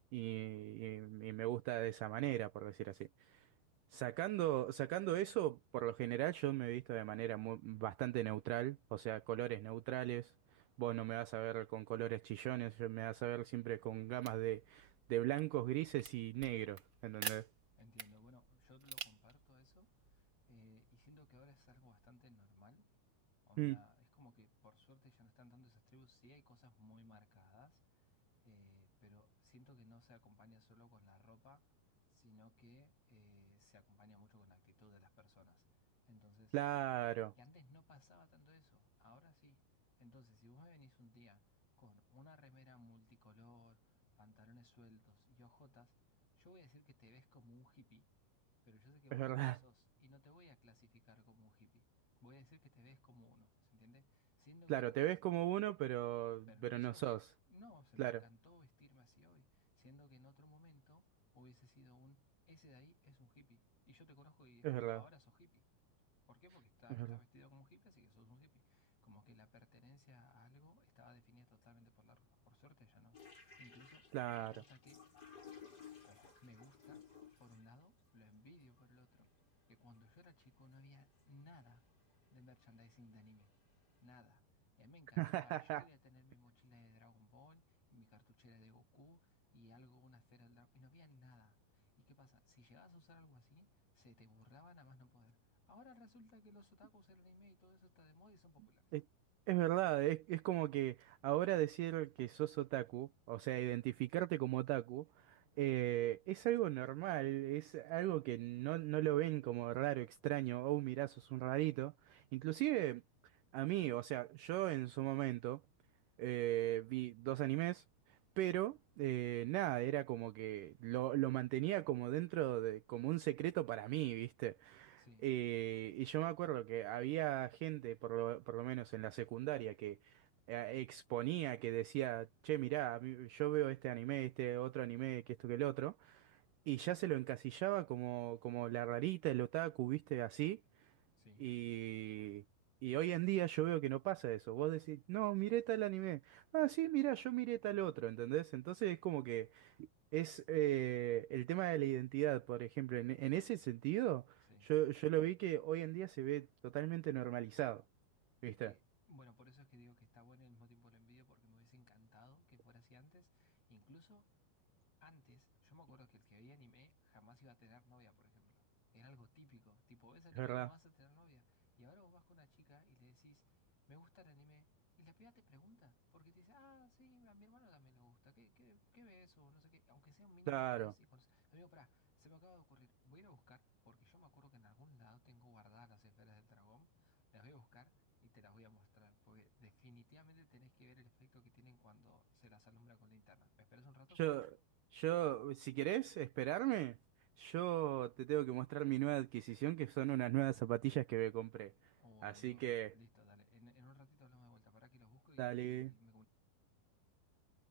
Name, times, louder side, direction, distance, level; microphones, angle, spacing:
voice 1, 0.1-3.4 3.9-17.5 23.6-23.8 36.5-37.3 49.1-49.6 54.7-57.3 58.0-58.2 64.6-65.0 67.0-67.2 74.1-74.5 85.2-85.8 98.9-99.0 99.5-113.0 113.5-115.6 116.2-117.8 118.4-136.4 136.7-140.6 141.4-142.4 142.8-149.9 150.1-154.4 154.7-157.8 158.4-158.7 170.4-170.7 180.5-180.9 194.2-194.5 194.9-197.0 197.4-201.7 202.2-202.9 205.4-205.9, right 16 dB, 80° right, 1.9 m, -38 dB
sound 1, 14.2-22.1, right 6 dB, 45° right, 1.5 m, -52 dB
voice 2, 17.8-22.9 23.5-27.8 28.4-31.7 32.1-35.6 36.1-36.6 37.4-39.6 40.0-41.4 41.8-45.9 46.4-48.1 48.6-51.8 52.2-55.1 56.5-57.1 57.5-61.0 61.3-65.6 66.3-74.1 74.3-75.4 76.0-77.1 77.4-79.3 79.7-81.8 82.3-83.5 84.0-84.4 84.8-95.4 95.7-98.8 106.5-106.6 125.0-125.3 141.2-141.5 154.5-154.7 158.4-158.8 159.1-164.3 165.0-168.6 168.9-173.4 173.9-174.7 175.0-187.9 188.2-194.2 202.0-202.7 202.9-206.3, left 2 dB, 40° left, 9.0 m, -63 dB
sound 2, 73.1-77.7 78.7-78.8 79.2-79.3 79.7-80.1 80.5-80.8 81.2-83.6, left 7 dB, 25° left, 5.2 m, -58 dB
omnidirectional pair, 4.5 m